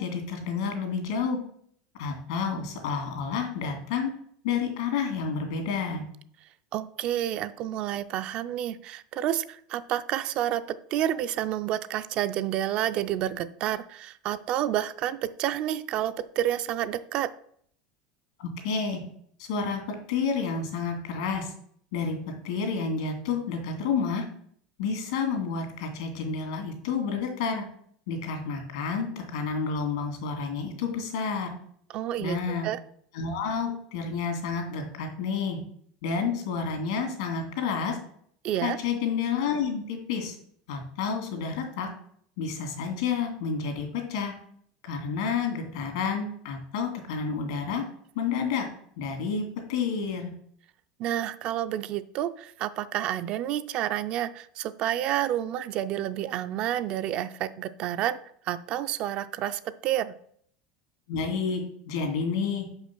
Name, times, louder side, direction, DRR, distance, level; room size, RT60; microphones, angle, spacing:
voice 1, 0.0-1.4 2.0-4.1 4.4-6.0 18.4-19.0 19.4-21.5 21.9-22.2 22.4-24.2 24.8-27.6 28.1-31.5 32.2-32.7 33.1-35.6 36.0-38.0 38.6-40.4 40.7-41.9 42.4-44.3 44.8-47.8 48.2-48.7 49.0-49.4 49.7-50.3 61.1-62.7, left 5 dB, 80° left, 4 dB, 2.4 m, -30 dB
voice 2, 6.7-10.6 10.9-17.3 31.9-32.8 38.4-38.8 51.0-58.2 58.4-60.1, right 12 dB, 35° right, 12 dB, 0.3 m, -29 dB
6.2 x 5.6 x 6.0 m, 0.63 s
cardioid pair, 175°, 3 cm